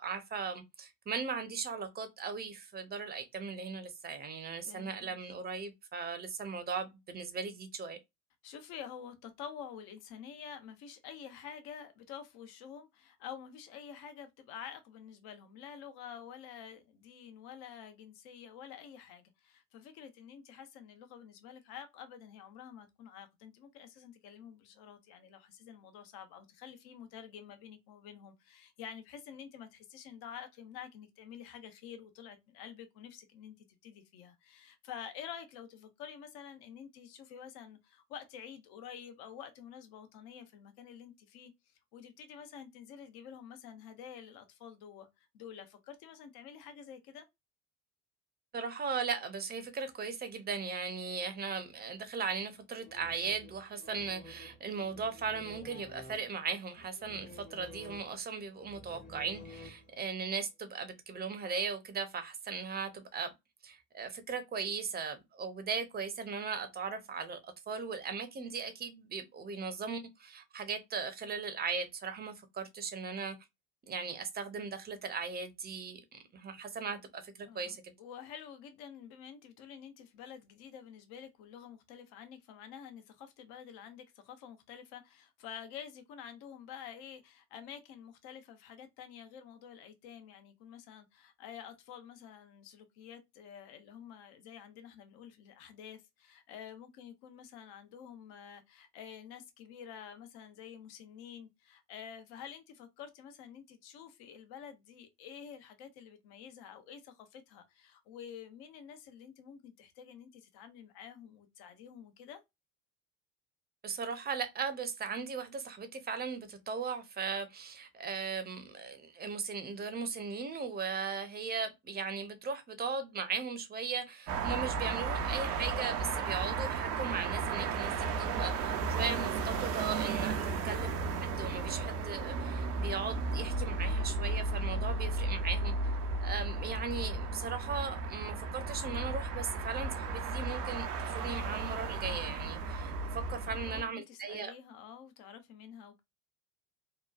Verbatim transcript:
عارفة كمان ما عنديش علاقات أوي في دار الأيتام اللي هنا لسه، يعني أنا لسه ناقلة من فاهماكِ. قريب، فلسه الموضوع بالنسبة لي جديد شوية. شوفي، هو التطوع والإنسانية ما فيش أي حاجة بتقف في وشهم، أو ما فيش أي حاجة بتبقى عائق بالنسبة لهم، لا لغة ولا دين ولا جنسية ولا أي حاجة. ففكرة إن أنتِ حاسة إن اللغة بالنسبة لِك عائق، أبدًا هي عمرها ما هتكون عائق، ده أنتِ ممكن أساسًا تكلميهم بالإشارات، يعني لو حسيتِ إن الموضوع صعب، أو تخلّي في مترجم ما بينِك وما بينهم، يعني بحيث إن أنتِ ما تحسيش إن ده عائق يمنعِك إنِك تعملي حاجة خير وطلعت من قلبِك ونِفسِك إن أنتِ تبتدي فيها. فإيه رأيِك لو تفكري مثلًا إن أنتِ تشوفي مثلًا وقت عيد قريب أو وقت مناسبة وطنية في المكان اللي أنتِ فيه، وتبتدي مثلًا تنزلي تجيبي لهم مثلًا هدايا للأطفال دوّة دُولة، فكرتِ مثلًا تعملي حاجة زي كده؟ بصراحة لأ، بس هي فكرة كويسة جدًا، يعني إحنا داخل علينا فترة أعياد، وحاسة إن الموضوع فعلًا ممكن يبقى فارق معاهم، حاسة إن الفترة دي هم أصلًا بيبقوا متوقعين إن الناس تبقى بتجيب لهم هدايا وكده، فحاسة إنها هتبقى فكرة كويسة، وبداية كويسة إن أنا أتعرف على الأطفال، والأماكن دي أكيد بيبقوا بينظموا حاجات خلال الأعياد. صراحة ما فكرتش إن أنا يعني أستخدم دخلة الأعياد دي، حاسة إنها هتبقى فكرة آه، كويسة جدًا. وحلو جدًا بما أنتِ بتقولي إن أنتِ في بلد جديدة بالنسبة لِك واللغة مختلفة عنِك، فمعناها إن ثقافة البلد اللي عندِك ثقافة مختلفة، فجايز يكون عندهم بقى إيه، أماكن مختلفة في حاجات تانية غير موضوع الأيتام، يعني يكون مثلًا آآ أطفال مثلًا سلوكيات آه، اللي هم زي عندنا إحنا بنقول في الأحداث، آآ ممكن يكون مثلًا عندهم آآ ناس كبيرة مثلًا زي مُسنّين، آآ فهل أنتِ فكرتِ مثلًا إن أنتِ تشوفي البلد دي إيه الحاجات اللي بتميزها أو إيه ثقافتها، ومين الناس اللي أنتِ ممكن تحتاجي إن أنتِ تتعاملي معاهم وتساعديهم وكده؟ بصراحة لأ، بس عندي واحدة صاحبتي فعلًا بتتطوّع في آمم مسن دار مسنّين، وهي يعني بتروح بتقعد معاهم شوية، هُم مش بيعملوا لهم أي حاجة، بس بيقعدوا يحكوا مع الناس هناك، الناس دي بتبقى شوية مفتقدة إنها تتكلم مع حد، وما فيش حد بيقعد يحكي معاها شوية، فالموضوع بيفرق معاهم. آمم يعني بصراحة ما فكّرتش إن أنا أروح، بس فعلًا صاحبتي دي ممكن تاخدني معاها المرّة اللي جاية يعني. بافكر فعلًا إن أنا أعمل ممكن زي تسأليها آه، وتعرفي منها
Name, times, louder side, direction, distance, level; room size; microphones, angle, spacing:
voice 1, 0.0-8.0 48.5-63.3 63.6-73.4 73.9-77.9 113.8-130.4 130.6-130.9 131.2-135.7 136.2-144.5, right 5 dB, 20° right, 0.6 m, -38 dB
voice 2, 4.7-5.2 8.4-33.6 33.8-47.3 77.5-112.4 130.4-130.9 143.5-146.0, left 8 dB, 55° left, 0.8 m, -49 dB
sound 1, 52.7-60.2, left 2 dB, 15° left, 0.8 m, -52 dB
sound 2, 124.3-143.8, right 4 dB, 80° right, 0.6 m, -34 dB
2.9 x 2.2 x 2.4 m
hypercardioid pair, 65°, 47 cm